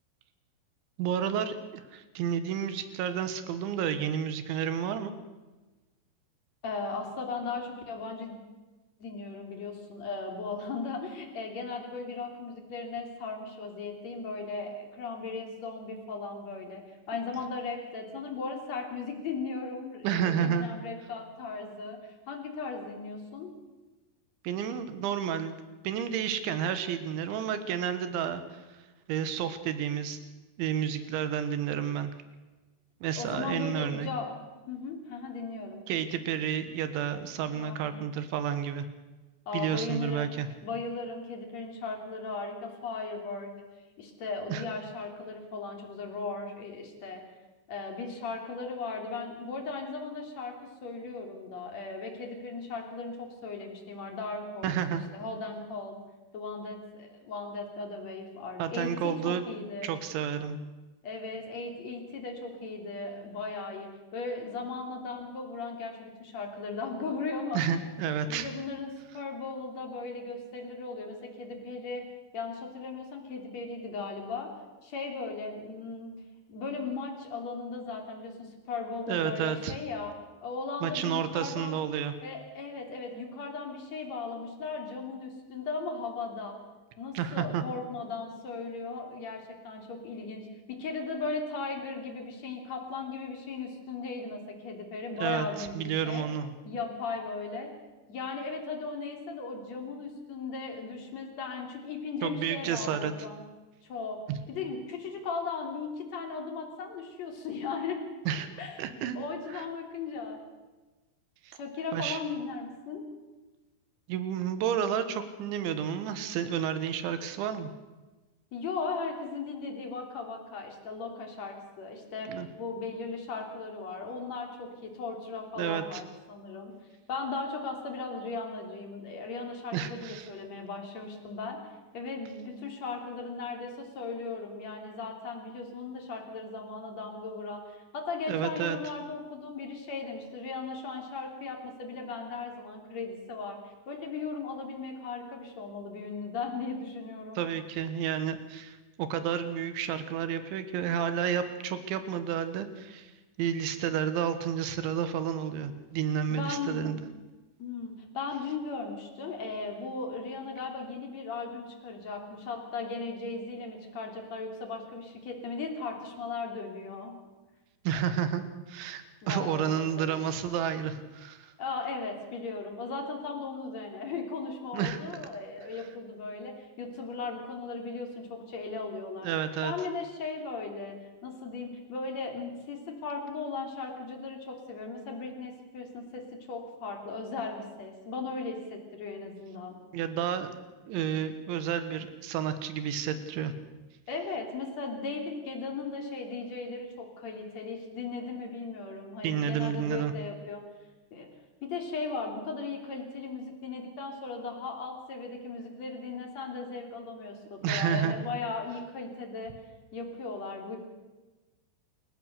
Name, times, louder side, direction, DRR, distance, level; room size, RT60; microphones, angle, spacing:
voice 1, 1.0-5.1 20.0-20.7 24.4-25.6 25.8-28.7 29.1-30.2 30.6-32.1 33.0-34.1 35.9-38.9 39.5-40.5 44.5-44.6 54.6-55.0 58.6-59.4 59.8-60.6 67.5-68.5 79.1-79.8 80.8-82.1 87.2-87.6 95.2-96.5 102.2-103.1 104.3-104.4 108.3-108.5 108.8-109.2 109.5-109.7 111.4-111.6 111.9-112.2 114.1-117.7 122.3-122.5 125.6-126.0 129.7-130.3 138.3-138.8 147.4-153.1 153.4-157.0 167.9-168.4 168.7-171.5 174.7-175.0 179.2-179.7 189.9-190.5 190.9-193.5 199.2-200.1 207.6-208.2, right 8 dB, 75° right, 11 dB, 3.7 m, -31 dB
voice 2, 6.6-8.3 9.0-22.0 22.3-23.5 33.2-35.8 37.5-38.0 39.5-40.3 40.6-43.5 44.0-47.2 47.7-54.8 55.1-55.9 56.3-59.9 61.0-67.6 68.2-72.0 72.3-74.5 74.8-76.1 76.5-80.1 80.4-81.8 82.2-86.6 87.0-96.3 96.7-97.7 98.1-103.4 103.9-104.2 104.5-108.0 108.6-108.8 109.2-110.4 111.5-113.0 118.5-126.7 127.1-131.6 131.9-147.4 156.3-157.0 157.6-167.2 169.2-170.2 171.6-179.3 179.6-181.0 181.2-189.8 194.1-200.6 201.1-201.3 201.6-209.5 209.9-210.8, left 4 dB, 40° left, 3 dB, 3.7 m, -37 dB
28.5 x 15.5 x 6.8 m, 1.2 s
omnidirectional pair, 5.6 m